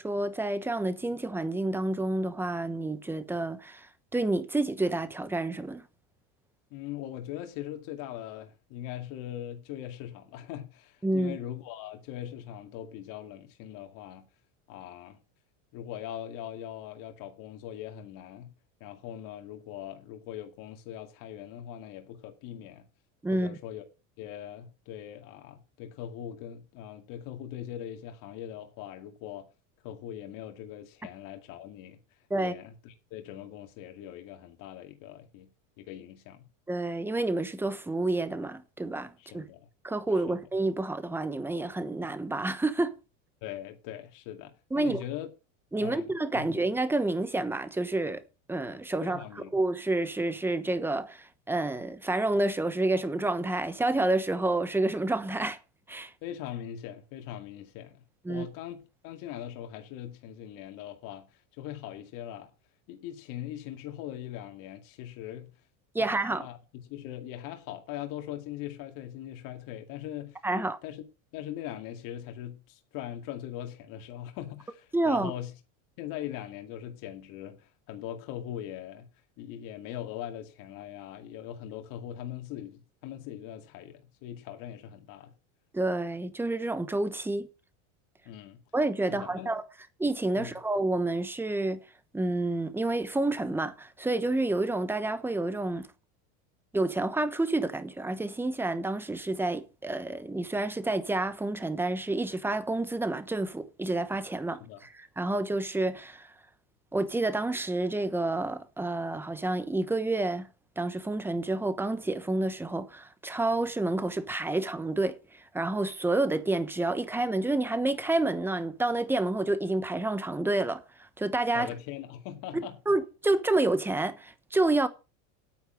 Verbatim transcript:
说在这样的经济环境当中的话，你觉得对你自己最大的挑战是什么呢？嗯，我我觉得其实最大的应该是就业市场吧，因为嗯如果就业市场都比较冷清的话，啊、如果要要要要找工作也很难。然后呢，如果如果有公司要裁员的话呢，也不可避免，或者嗯说有一些对啊、对客户跟啊、对客户对接的一些行业的话，如果客户也没有这个钱来找你，对也对对整个公司也是有一个很大的一个一一个影响。对，因为你们是做服务业的嘛，对吧？就是是的，客户如果是的，生意不好的话，你们也很难吧？对对，是的。那因为你们你觉得，你们这嗯，个感觉应该更明显吧？就是嗯，手上的非常明，客户是是是这个嗯繁荣的时候是一个什么状态，萧条的时候是个什么状态？非常明显，非常明显。我嗯刚刚进来的时候，还是前几年的话，就会好一些了。疫疫情疫情之后的一两年，其实也还好，大大其实也还好，大家都说经济衰退，经济衰退，但是还好。但是但是那两年其实才是赚赚最多钱的时候，是哦，然后现在一两年就是简直很多客户也也也没有额外的钱了呀，有有很多客户他们自己他们自己就在裁员，所以挑战也是很大的。对，就是这种周期。嗯，我也觉是的，得好像那疫情的时嗯，候，我们是嗯，因为封城嘛，所以就是有一种大家会有一种有钱花不出去的感觉。而且新西兰当时是在呃，你虽然是在家封城，但是一直发工资的嘛，政府一直在发钱嘛。是的，然后就是我记得当时这个呃，好像一个月，当时封城之后刚解封的时候，超市门口是排长队。然后所有的店只要一开门，就是你还没开门呢，你到那店门口就已经排上长队了。就大家就我的天呐，就就这么有钱，就要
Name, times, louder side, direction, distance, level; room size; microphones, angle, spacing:
voice 1, 0.0-5.8 11.0-11.4 23.2-23.6 32.3-32.5 36.7-39.4 39.8-42.9 44.7-45.0 45.7-48.2 48.5-49.2 49.5-55.6 55.9-56.1 58.2-58.4 65.9-66.4 70.4-70.8 74.9-75.3 85.7-87.5 88.7-89.6 90.0-91.8 92.1-95.9 96.7-106.3 106.9-110.5 110.8-121.7 122.5-124.9, right 2 dB, 5° right, 1.0 m, -29 dB
voice 2, 6.7-14.3 14.7-15.2 15.7-18.5 18.8-22.9 23.3-23.8 24.2-29.5 29.8-35.5 35.8-36.5 39.2-39.7 40.3-40.4 43.4-45.3 45.8-46.5 49.0-49.5 56.2-62.5 62.9-65.5 66.0-66.6 66.8-71.0 71.3-75.5 76.0-79.1 79.4-85.3 88.3-88.6 89.1-89.5 90.4-90.5 104.6-104.8 121.5-122.8, left 11 dB, 55° left, 2.2 m, -41 dB
9.1 x 8.3 x 6.4 m
supercardioid pair, 135°, 39 cm